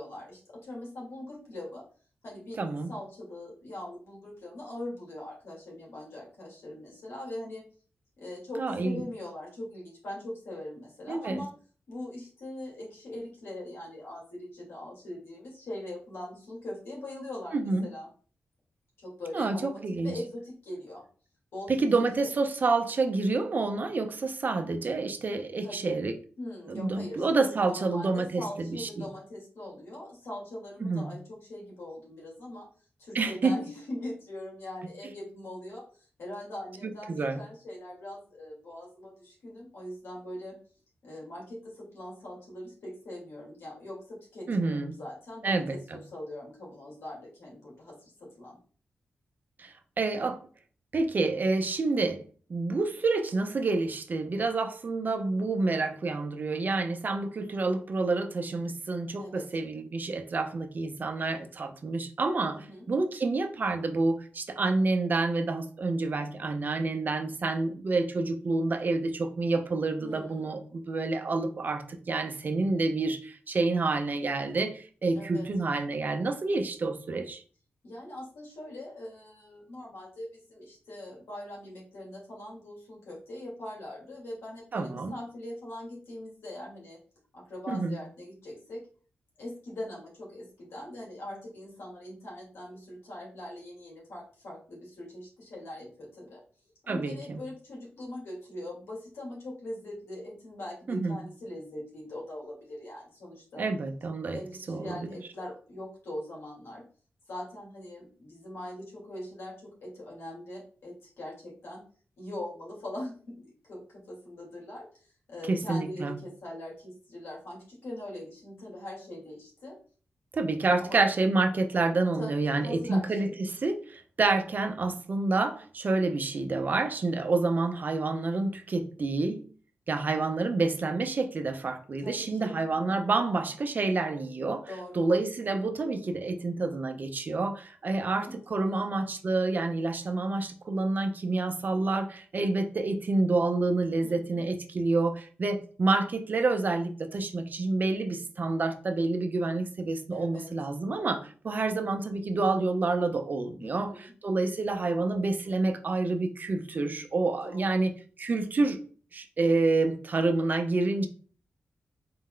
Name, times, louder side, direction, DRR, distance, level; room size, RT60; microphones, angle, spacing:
voice 1, 0.0-1.8 2.2-7.6 8.2-11.5 11.9-18.1 19.0-21.0 21.5-21.9 22.2-22.3 25.6-26.0 26.4-32.7 33.0-40.6 41.0-48.6 59.2-59.4 62.5-62.9 70.0-70.5 75.1-75.5 77.8-87.0 87.3-88.8 89.4-96.4 96.8-103.7 104.3-106.8 107.3-111.8 112.2-115.0 115.3-119.8 120.8-121.0 122.2-123.3 132.0-132.8 134.7-135.1 138.0-138.9 144.0-144.5 150.1-150.5 153.6-154.1 157.4-157.8, left 1 dB, 90° left, -3 dB, 1.8 m, -42 dB
voice 2, 2.6-2.9 8.6-9.0 11.1-11.4 17.5-17.9 19.3-20.2 21.7-26.1 26.7-29.0 30.8-31.1 33.1-33.5 36.8-37.4 44.5-45.0 45.4-46.0 49.6-50.5 50.9-52.2 52.5-77.4 84.7-85.1 87.7-88.0 96.9-97.4 100.9-101.2 103.6-104.4 104.7-105.1 115.4-116.2 120.3-129.5 129.9-134.7 134.9-157.9 158.2-158.8 159.1-161.1, right 3 dB, 50° right, 7 dB, 0.6 m, -28 dB
4.2 x 2.1 x 3.7 m, 0.41 s
cardioid pair, 75°, 4 cm